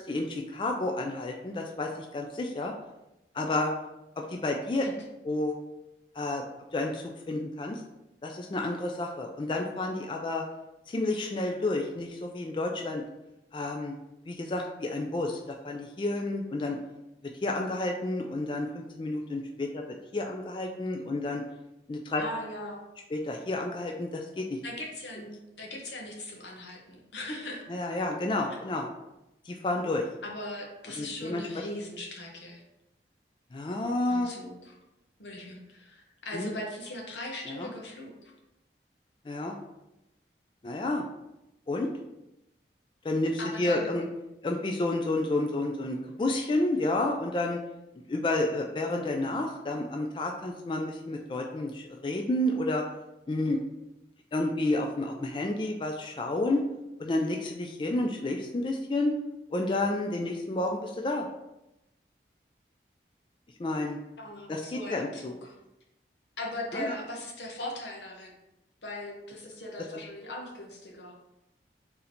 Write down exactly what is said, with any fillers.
in Chicago anhalten, das weiß ich ganz sicher. Aber ob die bei dir ins Büro äh, ob du einen Zug finden kannst, das ist 'ne andere Sache. Und dann fahren die aber ziemlich schnell durch, nicht so wie in Deutschland, ähm, wie gesagt, wie ein Bus. Da fahren die hierhin und dann wird hier angehalten und dann fünfzehn Minuten später wird hier angehalten und dann 'ne drei Ah, ja. später hier angehalten. Das geht nicht. Da gibt's ja n da gibt's ja nichts zum Anhalten. Ja, ja, ja, genau, genau. Die fahren durch. Aber das ist Und schon 'ne dementsprechend Riesenstrecke mit'm Ja. Zug, würde ich mir also, Mhm. weil das ist ja Ja. dreistündiger Flug. Ja. Na ja. Und? Dann nimmst du Aber dir dann irgend irgendwie so 'n so 'n so 'n so 'n so 'n Buschen, ja, und dann überall äh, während der Nacht am am Tag kannst du mal 'n bisschen mit Leuten sch reden oder, hm, irgendwie auf'm auf'm Handy was schauen und dann legst du dich hin und schläfst 'n bisschen und dann den nächsten Morgen bist du da. Ich meine, Ach das so, geht ja ja. im Zug. Aber Ne? der was ist der Vorteil darin? Weil das ist ja dann Das ist wahrscheinlich auch nicht günstiger.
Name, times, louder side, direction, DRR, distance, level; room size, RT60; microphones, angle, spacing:
voice 1, 0.0-2.7 3.3-3.7 4.2-4.9 5.3-5.5 6.2-6.4 6.7-7.8 8.2-10.4 10.9-13.0 13.5-14.0 14.3-15.4 15.6-16.8 17.4-21.4 21.9-22.2 23.1-24.6 27.7-28.8 29.5-30.0 31.0-31.4 33.5-34.3 36.3-36.5 37.5-37.7 39.3-39.6 40.6-41.0 41.7-41.9 43.0-44.1 44.4-47.6 48.1-52.8 53.3-53.6 54.3-56.6 57.0-59.1 59.5-61.3 63.6-64.0 64.5-65.3 66.7-67.0, left 2 dB, 30° left, 1 dB, 0.3 m, -30 dB
voice 2, 22.2-22.8 24.6-25.3 25.6-27.7 28.4-28.6 30.2-32.6 34.1-34.8 35.2-38.3 43.4-43.9 64.2-65.5 66.4-68.3 68.8-71.2, left 1 dB, 85° left, 0 dB, 1.0 m, -39 dB
3.8 x 2.8 x 4.1 m, 0.92 s
head